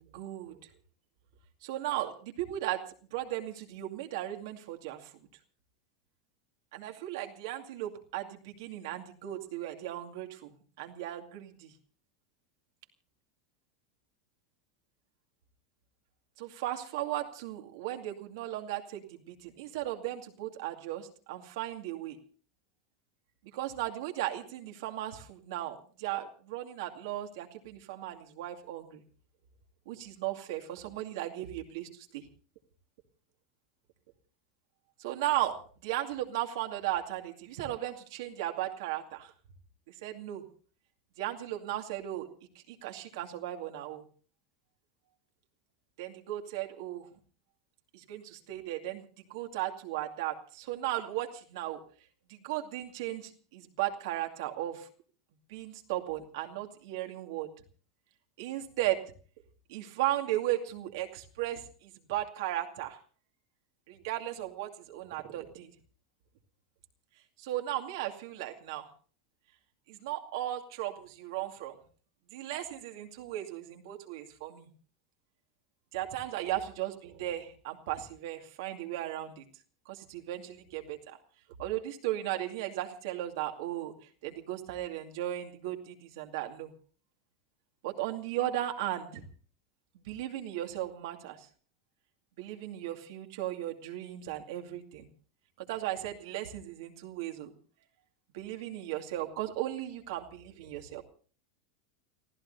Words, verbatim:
Good. So now the people that brought them into the home made arrangement for their food. And I feel like the antelope at the beginning and the goats, they were they are ungrateful and they are greedy. So fast forward to when they could no longer take the beating. Instead of them to both adjust and find a way. Because now the way they are eating the farmer's food now, they are running at loss, they are keeping the farmer and his wife hungry, which is not fair for somebody that gave you a place to stay. So now the antelope now found other alternative. Instead of them to change their bad character, they said no. The antelope now said, oh, he, he can, she can survive on her own. Then the goat said, oh, he's going to stay there. Then the goat had to adapt. So now watch it now. The goat didn't change his bad character of being stubborn and not hearing word. Instead, he found a way to express his bad character, regardless of what his owner did. So now, me, I feel like now, it's not all troubles you run from. The lessons is in two ways, or is in both ways for me. There are times that you have to just be there and persevere, find a way around it, because it will eventually get better. Although this story now, they didn't exactly tell us that, oh, then the goat started enjoying, the goat did this and that, no. But on the other hand, believing in yourself matters. Believing in your future, your dreams, and everything. Because that's why I said the lessons is in two ways. Oh. Believing in yourself, because only you can believe in yourself.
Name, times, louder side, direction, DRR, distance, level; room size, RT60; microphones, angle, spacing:
voice 1, 0.0-0.6 1.6-5.1 6.7-11.7 16.4-22.2 23.5-29.0 29.9-32.2 35.0-39.3 39.9-40.4 41.2-42.3 42.7-44.0 46.0-47.1 47.9-51.8 52.3-54.9 55.5-57.5 58.4-59.0 59.7-63.0 63.9-65.7 67.4-68.9 69.9-71.8 72.3-74.7 75.9-79.4 79.9-81.2 81.6-83.9 84.2-86.7 87.8-89.2 89.9-91.5 92.4-95.1 95.6-97.5 98.3-101.0, right 13 dB, 70° right, 4 dB, 2.4 m, -36 dB
30.0 x 15.0 x 2.8 m, 0.43 s
hypercardioid pair, 100°, 2 cm